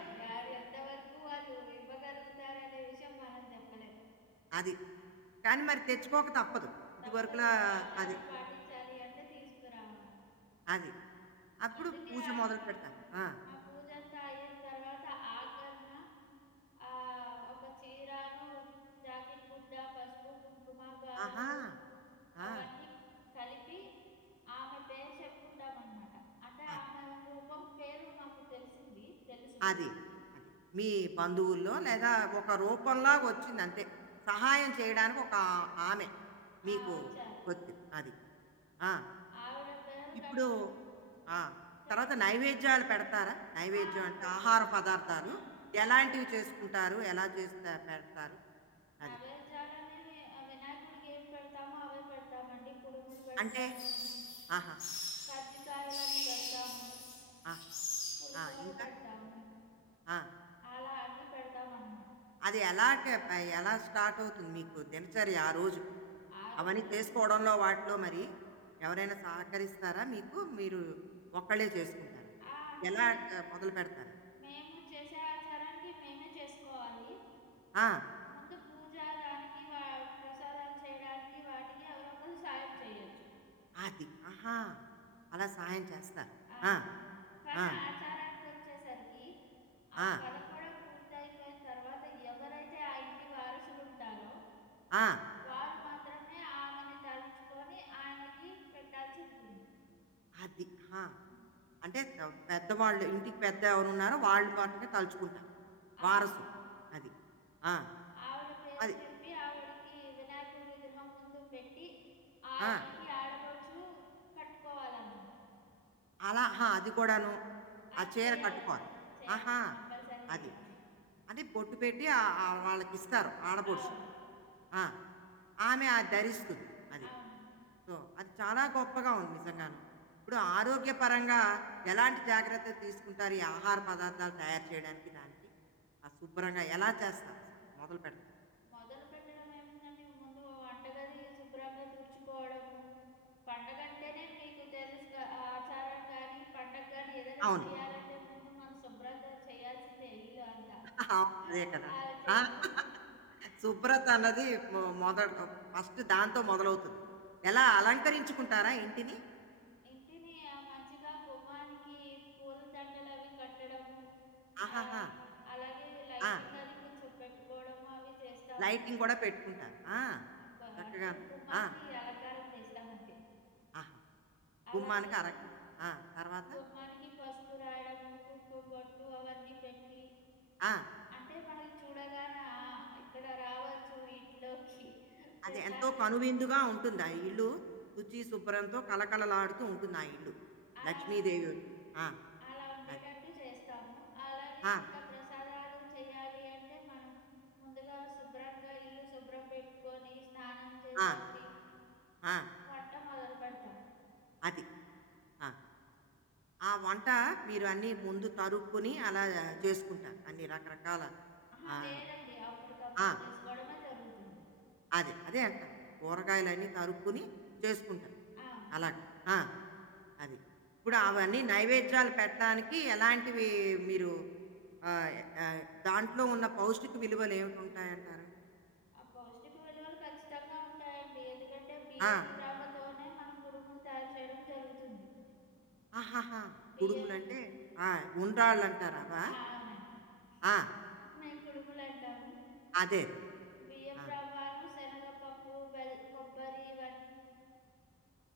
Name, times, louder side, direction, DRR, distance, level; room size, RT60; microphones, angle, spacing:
voice 1, 0.0-4.0 7.0-10.2 11.7-12.5 13.4-16.1 16.8-18.7 19.0-21.7 22.4-22.9 23.3-23.9 24.5-29.7 36.6-37.4 39.3-40.4 41.9-42.3 43.7-44.6 45.1-45.5 45.8-46.2 49.0-54.0 55.3-57.0 58.2-59.5 60.6-62.1 66.3-67.2 72.4-73.2 74.3-77.2 78.2-83.3 86.5-86.9 87.4-89.4 89.9-94.4 95.4-99.6 101.3-101.5 106.0-106.4 108.1-112.0 112.4-114.0 114.4-115.3 117.9-118.7 119.2-120.8 123.6-124.1 127.0-127.5 138.7-142.9 143.5-150.8 151.4-152.9 153.4-153.6 159.8-164.1 164.6-165.1 165.5-168.8 170.3-173.2 174.7-175.3 176.4-180.1 181.1-186.1 190.8-191.3 192.4-197.2 197.6-201.5 202.6-203.8 211.5-214.4 218.4-218.8 220.9-221.3 228.9-235.1 236.7-237.2 239.2-239.9 241.1-242.4 243.6-246.9, left 2 dB, 40° left, 0 dB, 1.8 m, -47 dB
voice 2, 5.4-6.7 7.1-8.2 10.7-10.9 11.6-12.6 12.8-13.4 21.2-21.7 22.4-22.6 29.6-29.9 30.7-33.9 34.3-36.1 36.6-37.1 37.5-37.6 37.9-38.1 38.8-39.0 40.3-40.7 41.3-41.5 41.9-45.4 45.7-48.4 49.0-49.1 53.4-53.7 54.5-54.8 57.4-57.6 58.3-58.7 60.1-60.3 62.4-65.8 66.6-68.3 68.8-71.0 71.3-72.2 72.8-74.0 77.7-78.0 83.7-83.9 84.2-84.8 85.3-86.3 86.6-86.8 87.5-87.8 90.0-90.2 94.9-95.2 100.3-101.1 101.8-105.3 106.0-106.3 106.9-107.1 107.6-107.9 108.8-108.9 112.6-112.8 116.2-117.4 118.0-118.8 119.3-119.7 120.3-120.4 121.3-123.8 124.7-124.9 125.6-126.6 126.9-127.1 127.9-129.8 130.3-135.3 136.2-137.3 137.8-138.1 147.4-147.6 151.0-151.9 152.3-152.7 153.4-157.0 157.4-159.2 164.6-165.1 166.2-166.4 168.6-170.2 170.9-171.2 171.5-171.7 173.7-173.9 174.7-175.3 175.8-176.6 180.6-180.8 185.4-187.6 188.0-190.3 190.8-191.5 191.9-192.1 194.6-194.8 201.0-201.2 202.2-202.5 204.4-204.5 205.4-205.5 206.6-211.1 211.7-212.0 213.0-213.2 214.9-215.7 216.0-217.3 217.6-218.0 218.7-218.9 219.3-219.5 220.2-220.4 220.8-224.2 224.8-228.3 232.0-232.2 235.9-236.5 236.8-237.5 237.8-239.3 240.4-240.7 242.7-243.1 244.0-244.1, right 6 dB, 60° right, 13 dB, 0.5 m, -34 dB
sound 1, 53.1-57.2 57.5-58.5, left 3 dB, 60° left, 3.6 m, -41 dB
19.5 x 16.0 x 3.2 m, 2.5 s
head